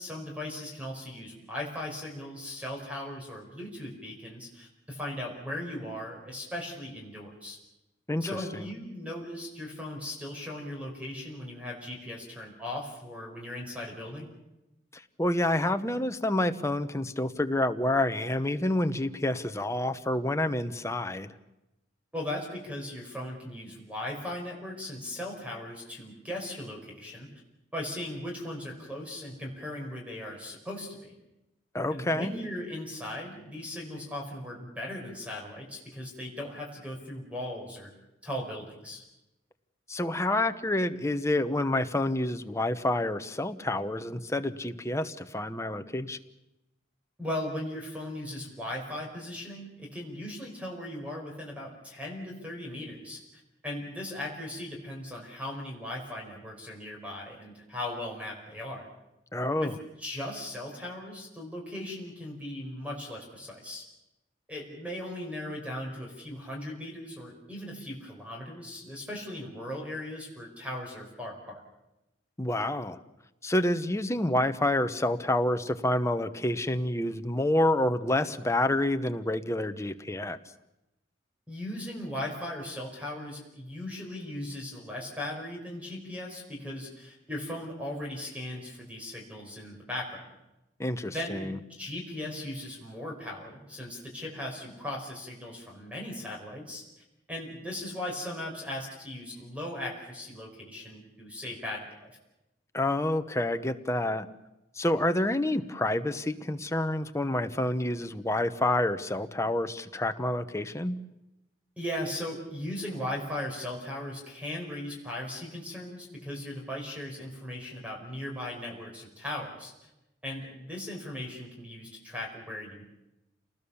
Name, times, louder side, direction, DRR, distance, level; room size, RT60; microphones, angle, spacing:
voice 1, 0.0-7.6 8.2-14.3 22.1-27.3 27.7-31.1 31.9-37.9 38.2-39.0 47.2-58.9 59.6-63.8 64.5-71.6 81.5-90.3 91.1-96.8 97.3-102.2 111.8-119.9 120.2-122.9, left 1 dB, 5° right, -1 dB, 5.1 m, -38 dB
voice 2, 8.1-8.7 14.9-21.3 31.7-32.3 39.9-46.2 59.3-59.7 72.4-73.0 73.4-80.4 90.8-91.6 102.7-104.3 104.8-111.0, left 1 dB, 15° left, 9 dB, 1.1 m, -28 dB
29.0 x 20.0 x 7.2 m, 0.93 s
head